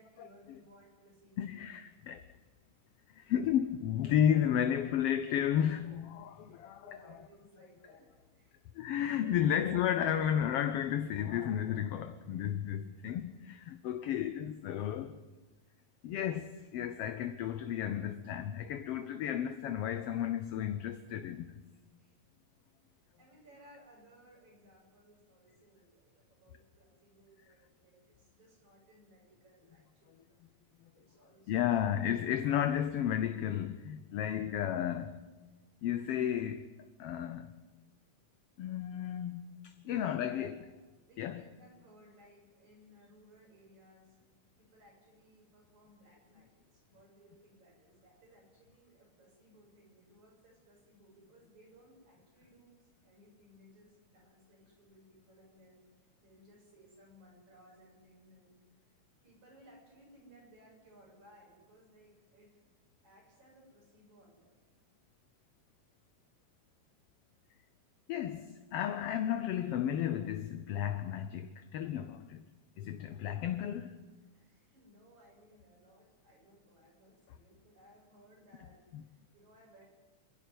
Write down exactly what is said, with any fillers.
These manipulative. The next word I'm not going to say this in this record, in this this thing. Okay, so yes, yes, I can totally understand. I can totally understand why someone is so interested in this. I mean, there are other examples also when we talk about placebo effect, where it's just not in medical actually. It's also Yeah, it's it's not just in medical. Like uh, you say, uh, mm, you know, like it, because yeah. like I've heard, like in uh, rural areas, people actually perform black magics. What do you think that is? That is actually a placebo thing. It works as placebo because they don't actually do s- anything. They just dance like stupid people, and then they'll just say some mantras and things, and people will actually think that they are cured. Why? Because like it acts as a placebo on them. Yes, I'm, I'm not really familiar with this black magic. Tell me about it. Is it uh, black in color? No, I mean, uh, not, I don't know. I've not seen it, but I have heard that, you know, I went.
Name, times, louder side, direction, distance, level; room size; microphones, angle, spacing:
voice 1, 0.0-1.6 6.3-8.6 9.2-9.5 21.9-22.2 23.2-30.3 30.9-31.8 34.2-34.6 39.9-40.7 41.1-44.2 44.6-58.6 59.2-62.5 63.0-64.6 68.3-68.5 73.1-73.2 74.1-79.9, right 1 dB, 70° right, 8.5 m, -61 dB
voice 2, 1.4-2.2 3.1-7.0 8.7-15.2 16.0-21.6 30.8-30.9 31.5-35.2 35.8-37.5 38.6-40.5 41.2-41.4 68.1-72.4 72.8-74.0 78.9-79.0, left 10 dB, 70° left, 1.5 m, -33 dB
26.0 x 11.5 x 9.4 m
omnidirectional pair, 3.4 m